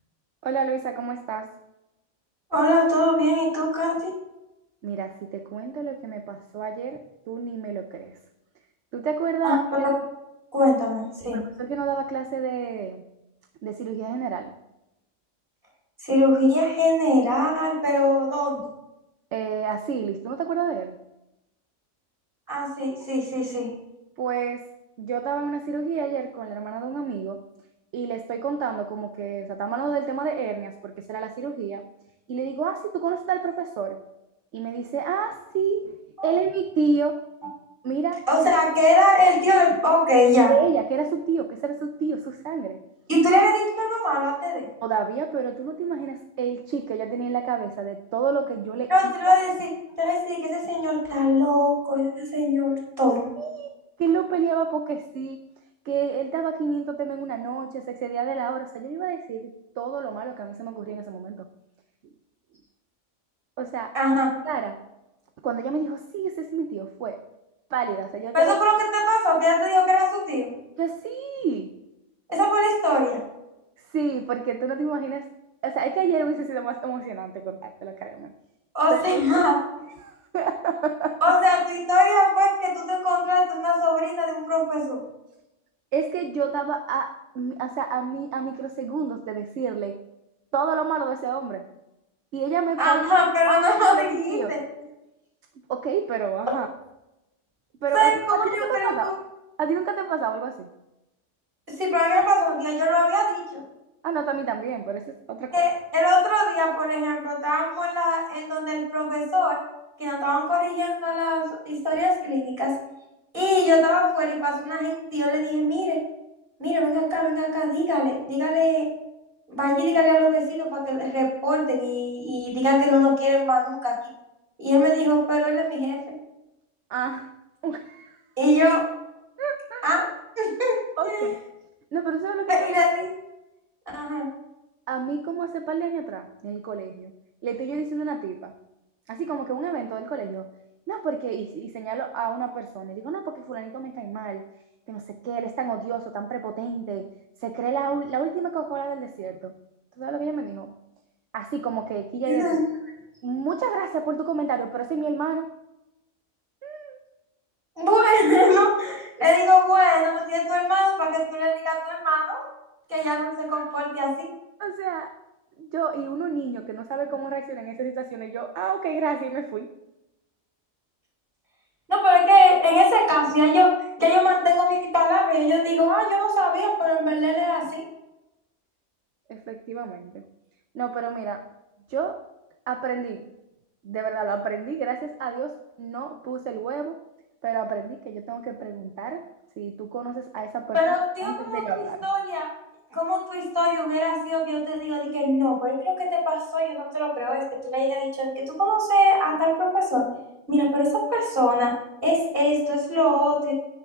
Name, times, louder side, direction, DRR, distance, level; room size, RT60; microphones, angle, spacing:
voice 1, 0.4-1.5 4.8-7.0 7.3-8.2 8.9-9.9 11.2-13.0 13.6-14.5 19.3-21.0 24.2-24.6 25.0-27.4 27.9-31.8 32.3-34.0 34.5-35.9 36.2-37.2 37.8-38.2 40.5-42.8 44.8-48.9 53.1-55.4 55.9-61.5 63.6-63.9 64.4-64.8 65.4-67.2 67.7-68.6 70.8-71.7 73.9-75.2 75.6-78.3 78.9-79.2 80.0-81.4 85.9-90.0 90.5-91.6 92.3-93.0 93.5-93.6 93.9-94.5 95.7-96.7 97.8-99.1 99.6-100.7 104.0-105.6 126.9-127.3 127.6-128.2 129.4-129.9 131.0-131.4 131.9-132.7 134.9-137.1 137.4-138.5 139.1-140.5 140.9-144.5 144.9-147.1 147.4-149.5 150.0-150.7 151.3-152.5 153.2-155.5 156.6-157.0 163.0-163.1 164.6-165.1 165.6-169.7 179.3-180.2 180.7-181.4 181.9-182.2 182.7-183.3 183.8-187.0 187.4-189.2 189.6-190.8 191.2-192.1, right 6 dB, 70° right, 7 dB, 1.0 m, -29 dB
voice 2, 2.5-4.1 9.4-9.5 10.5-11.4 16.0-18.6 22.5-23.7 38.3-40.5 43.1-44.7 48.9-49.7 50.0-53.3 63.9-64.3 68.3-70.5 72.3-73.2 78.7-79.5 81.2-85.0 92.8-94.6 97.9-99.1 101.8-103.4 105.5-109.6 110.0-112.7 113.3-116.0 116.6-118.9 119.5-123.9 124.6-126.0 128.4-128.8 129.8-130.1 130.4-130.8 131.0-131.3 132.5-133.1 133.9-134.3 152.2-152.6 157.8-162.5 162.9-164.3 171.9-173.7 174.0-177.8 190.7-192.5 192.9-200.0 200.5-201.7 202.0-203.5, left 1 dB, 45° right, -2 dB, 4.8 m, -21 dB
10.5 x 10.0 x 3.6 m, 0.91 s
omnidirectional pair, 1.3 m